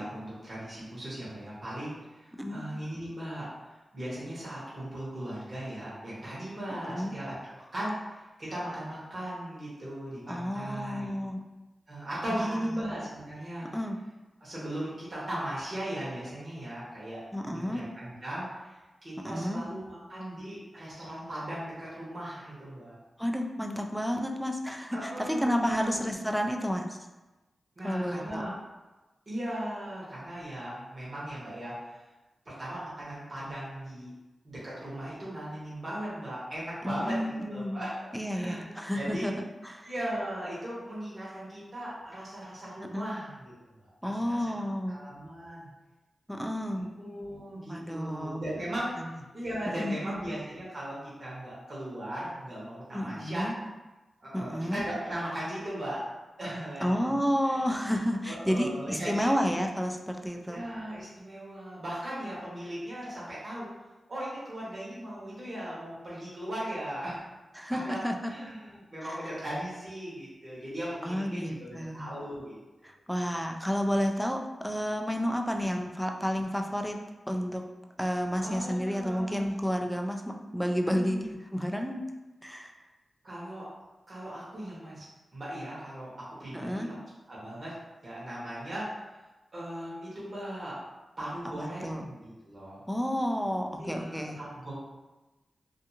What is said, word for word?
Untuk tradisi khusus ya, Mbak, ya, paling, Mhm. eee, ini nih, Mbak, biasanya saat kumpul keluarga ya, yang tadi, Mbak, Mhm. setiap akhir pekan kita makan-makan gitu di pantai, Oh. eee, atau gini nih, Mbak, Wah. sebenarnya Heeh. sebelum kita tamasya ya biasanya ya, kayak di Heeh. bulan Panjang, kita Heeh. selalu makan di restoran Padang dekat rumah itu, Mbak. Waduh, mantap banget, Mas. Tapi kenapa Heeh. harus restoran itu, Mas? Kalau Nah, boleh karena tahu. iya, karena ya memang ya, Mbak, ya, pertama makanan Padang di dekat rumah itu ngangenin banget, Mbak, enak banget gitu loh, Mbak. Mmm, iya iya. Jadi iya, itu mengingatkan kita rasa-rasa Heeh. rumah gitu, Mbak, rasa-rasa di Oh. pedalaman. Heeh. Mhm, gitu. Waduh, Dan memang keren nih. iya, dan Mhm. memang biasanya kalau kita nggak keluar, nggak mau tamasya Mhm. heeh, kita Mhm. nggak pernah makan situ, Mbak. Oh, jadi Heeh, jadi istimewa ya kalau seperti itu? iya, istimewa. Bahkan ya pemiliknya sampai tahu, "Oh, ini keluarga ini mau itu ya, mau pergi keluar ya?" Karena memang udah tradisi gitu, jadi yang Oh, pemiliknya juga gitu. udah tahu gitu. Wah, kalau boleh tahu, eee, menu apa nih yang fa paling favorit untuk, eee, Masnya sendiri atau mungkin Oh. keluarga Mas ma bagi-bagi bareng? Kalau kalau aku ya, Mas Mbak, ya, kalau aku pribadi Heeh. aku suka banget ya namanya, mmm, itu, Mbak, paru Apa goreng tuh? gitu loh. Oh, oke Iya, oke. paru go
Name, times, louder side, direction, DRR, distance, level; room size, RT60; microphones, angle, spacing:
voice 1, 0.0-11.1 11.9-13.7 14.4-17.2 17.5-23.0 24.9-26.1 27.8-28.5 29.3-32.0 32.4-34.1 34.4-39.3 39.8-44.4 44.9-45.7 46.7-49.0 49.3-53.5 54.2-56.0 56.4-57.0 57.4-57.6 58.3-59.3 60.5-63.7 64.1-67.2 67.7-72.6 72.8-72.9 75.6-75.8 78.4-79.6 80.8-81.3 83.2-83.7 84.1-85.0 85.3-86.9 87.3-87.7 88.0-89.0 89.5-90.8 91.2-92.8 93.8-94.7, right 1 dB, 45° right, -8 dB, 1.0 m, -38 dB
voice 2, 10.3-11.4 12.3-12.9 13.7-14.0 17.3-17.8 19.2-19.6 23.2-27.0 27.8-28.5 36.8-37.8 38.1-39.9 42.9-43.1 44.0-45.0 46.3-46.9 47.7-48.4 49.0-49.1 49.8-50.2 52.9-53.5 54.3-54.8 56.8-60.6 67.6-68.3 71.0-72.1 72.8-77.0 77.3-77.6 78.0-82.0 82.4-82.7 86.5-86.9 91.4-92.1 92.9-94.4, equal, ahead, 3 dB, 0.3 m, -31 dB
2.5 x 2.5 x 2.7 m, 1.1 s
cardioid pair, 70°, 0 cm